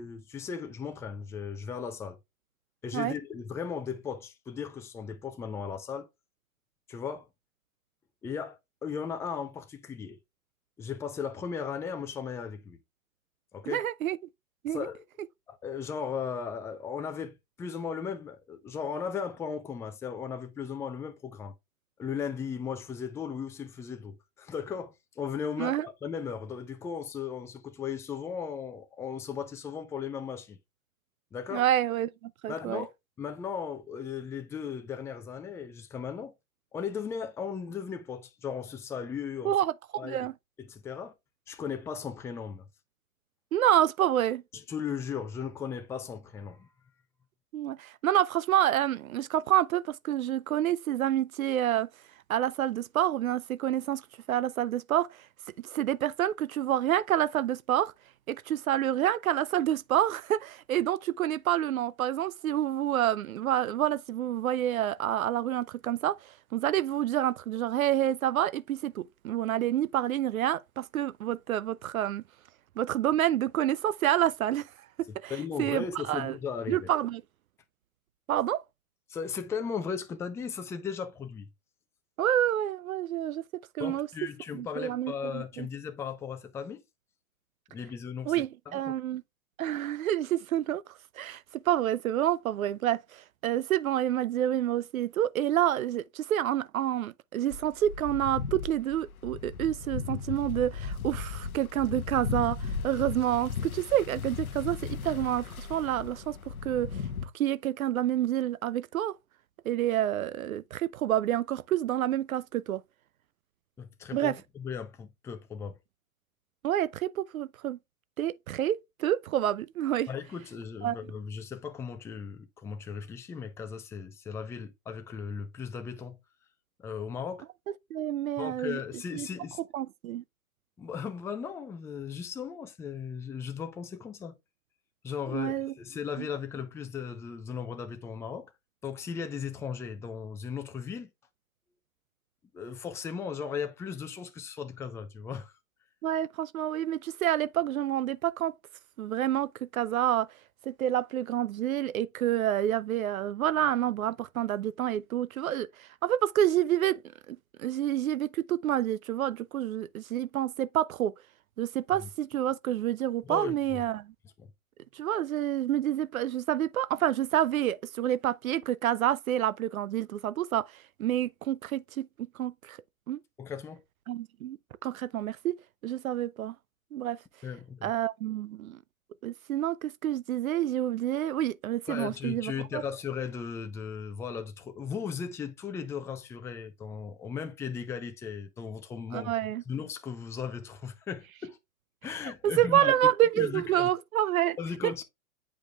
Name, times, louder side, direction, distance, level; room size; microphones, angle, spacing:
voice 1, 0.0-2.2 2.8-6.1 6.9-7.3 8.2-10.2 10.8-12.8 13.5-13.9 14.7-15.0 15.5-21.5 22.0-30.6 31.3-31.6 32.5-32.9 33.2-36.3 36.7-39.6 39.9-40.3 40.6-41.1 41.5-42.6 44.5-46.7 75.3-76.9 79.1-81.5 83.8-86.8 87.7-88.9 113.8-115.8 120.1-126.2 126.8-127.5 128.4-129.6 130.8-134.4 135.0-138.5 138.8-141.1 142.5-145.5 162.0-162.1 163.2-163.8 164.4-164.5 173.4-173.8 177.4-177.9 181.9-189.3 189.7-191.6 192.0-192.9 193.4-193.9 194.6-195.0, left 6 dB, 5° left, 0.5 m, -37 dB
voice 2, 13.7-14.2 14.6-14.9 25.6-25.9 31.5-32.8 39.4-40.3 43.5-44.4 47.5-51.9 52.3-54.0 54.3-55.3 55.6-57.9 58.3-72.2 72.8-74.7 75.2-75.3 75.6-76.3 76.7-77.2 78.3-78.6 82.2-83.4 83.7-84.1 84.5-85.7 88.3-89.2 89.6-90.8 91.1-109.2 109.7-112.8 114.1-114.4 116.6-117.8 118.2-120.1 120.8-121.0 127.9-128.8 129.1-129.3 129.7-130.2 135.3-135.7 136.2-136.3 146.0-148.5 149.0-150.3 150.7-157.0 157.3-161.1 161.6-164.1 164.9-172.1 172.4-172.8 173.1-173.2 174.1-175.5 175.8-176.5 176.9-177.2 177.8-178.8 179.2-182.8 189.1-189.6 192.6-194.6 194.8-194.9, right 12 dB, 80° right, 0.5 m, -28 dB
sound 1, 97.5-107.2, left 6 dB, 85° left, 1.0 m, -36 dB
8.6 x 5.1 x 2.3 m
hypercardioid pair, 120°, 41 cm